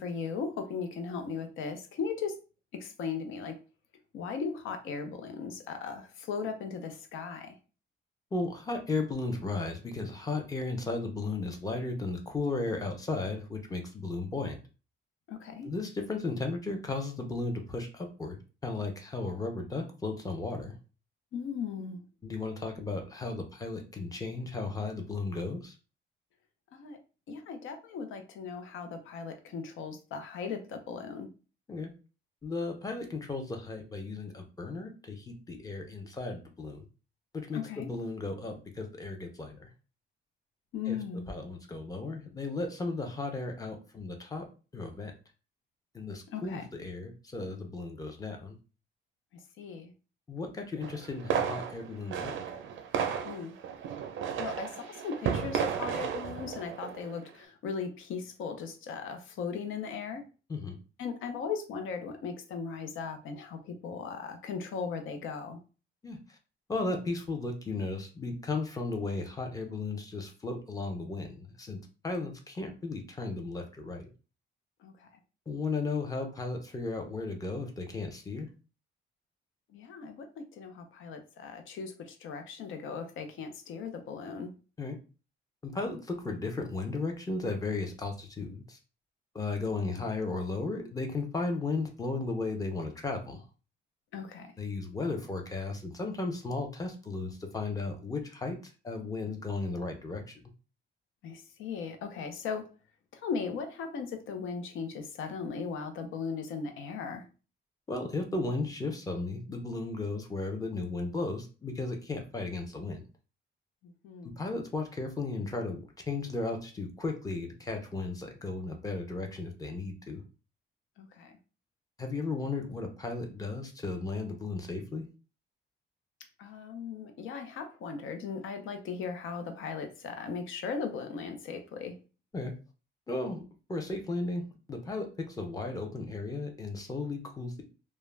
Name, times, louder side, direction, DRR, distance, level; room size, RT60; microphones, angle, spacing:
voice 1, 0.0-2.4 2.7-3.6 4.1-7.6 15.3-15.7 21.3-22.0 26.7-27.0 27.3-31.3 37.5-37.9 40.7-41.3 46.3-46.7 49.6-49.9 53.2-53.6 54.4-60.2 61.0-65.6 74.8-75.1 79.7-84.5 94.1-94.5 101.2-102.7 103.1-107.3 113.8-114.4 121.0-121.4 126.4-132.0, left 5 dB, 85° left, 6 dB, 0.6 m, -38 dB
voice 2, 8.3-14.6 15.6-18.4 18.6-20.7 22.2-25.7 31.7-31.9 32.4-36.8 37.3-39.7 40.9-41.0 41.3-44.4 44.7-45.1 45.9-48.6 50.3-52.3 60.5-60.8 66.0-66.4 66.7-74.1 75.5-78.5 84.8-85.0 85.6-88.8 89.3-93.4 94.6-100.4 107.9-113.1 114.4-120.2 122.0-125.0 132.3-132.5 133.1-133.4 133.7-134.4 134.7-137.6, left 3 dB, 20° left, 3 dB, 0.5 m, -35 dB
sound 1, 50.8-57.2, right 7 dB, 75° right, 0.4 m, -34 dB
2.3 x 2.1 x 3.1 m, 0.34 s
cardioid pair, 165°, 20 cm